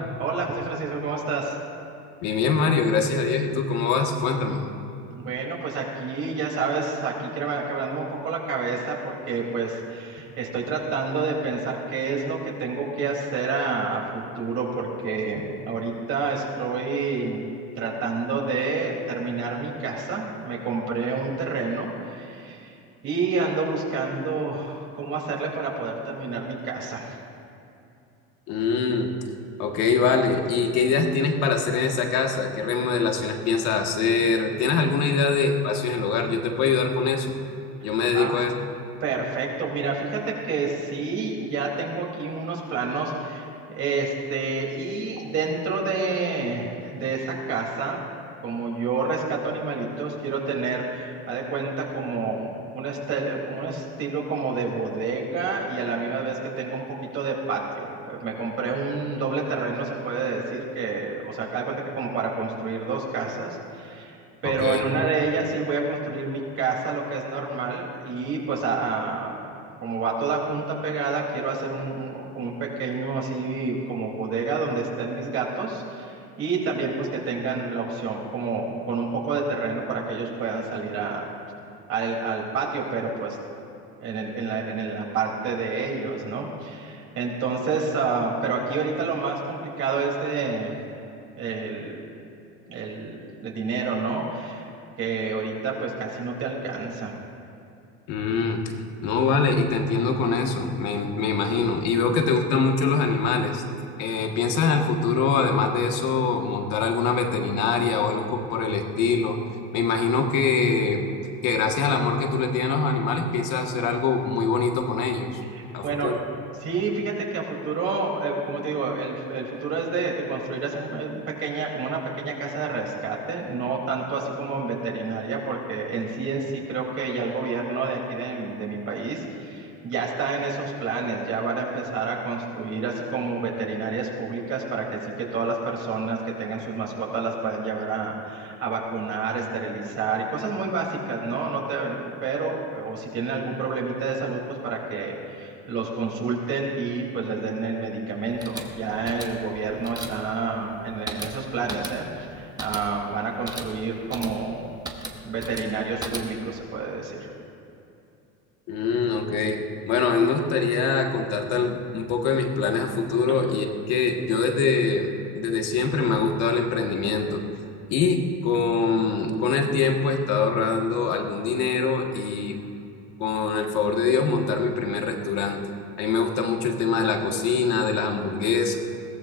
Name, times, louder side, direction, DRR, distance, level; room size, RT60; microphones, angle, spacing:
voice 1, 0.2-1.6 5.1-17.5 17.8-22.8 23.0-27.1 38.1-38.4 39.0-48.0 48.4-64.1 64.4-69.4 69.8-81.3 81.9-83.4 84.0-90.8 91.3-92.0 92.7-94.7 95.0-97.1 115.5-116.2 116.6-154.7 155.2-157.3, right 4 dB, 50° right, -2 dB, 3.2 m, -29 dB
voice 2, 2.2-4.6 28.5-29.1 29.6-37.3 37.8-38.5 64.4-64.8 98.1-98.6 99.0-103.6 104.0-109.4 109.7-111.1 111.4-115.4 115.7-116.2 158.7-159.6 159.9-165.1 165.3-167.4 167.9-172.6 173.2-175.6 176.0-178.8, left 5 dB, 70° left, 3 dB, 1.6 m, -23 dB
sound 1, 148.2-156.6, right 3 dB, 15° right, 1.0 m, -38 dB
21.5 x 16.0 x 2.6 m, 2.6 s
cardioid pair, 145°, 29 cm